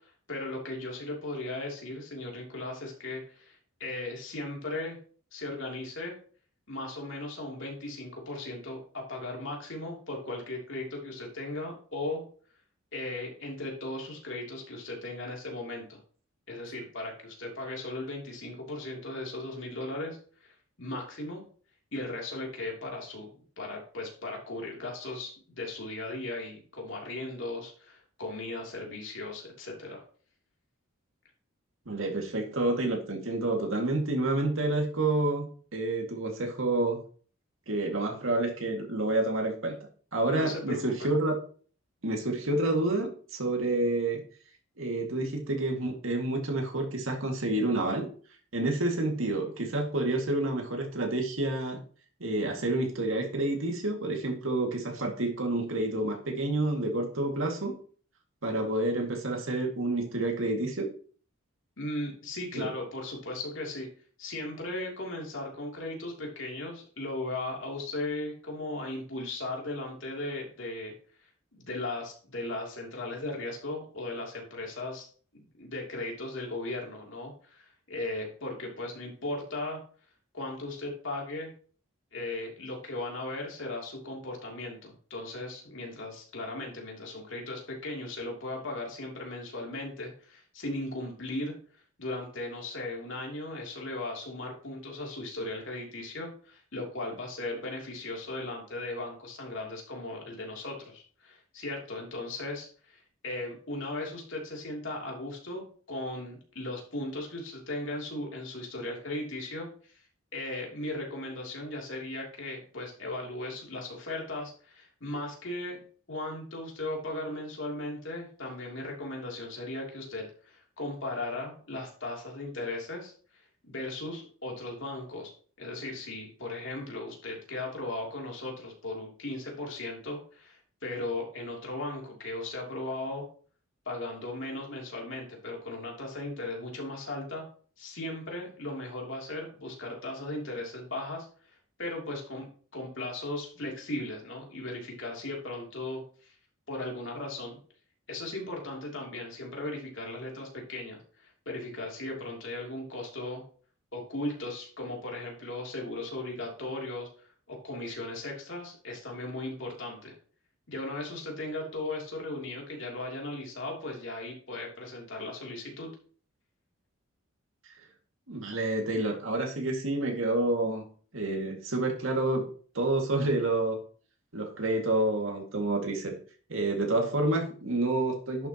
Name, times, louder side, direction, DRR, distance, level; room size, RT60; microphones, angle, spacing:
voice 1, 0.3-5.0 5.3-6.1 6.7-12.2 12.9-16.0 16.5-21.4 21.9-23.3 23.6-30.0 40.3-41.1 61.8-63.9 64.2-70.9 71.5-75.1 75.3-79.8 80.3-81.5 82.1-91.6 92.0-109.7 110.3-115.8 116.1-123.1 123.6-125.3 125.6-133.3 133.8-137.4 137.8-146.3 146.7-147.6 148.1-153.4 153.9-157.1 157.5-160.1 160.7-165.9, left 2 dB, 65° left, -1 dB, 3.1 m, -37 dB
voice 2, 31.9-37.0 37.7-39.7 40.1-41.4 42.0-44.2 44.8-48.1 48.5-51.8 52.2-57.8 58.4-60.9 62.5-62.7 168.3-170.8 171.1-172.4 172.7-173.8 174.3-176.1 176.5-178.5, right 2 dB, 75° right, 3 dB, 2.2 m, -29 dB
11.0 x 7.1 x 3.0 m, 0.43 s
head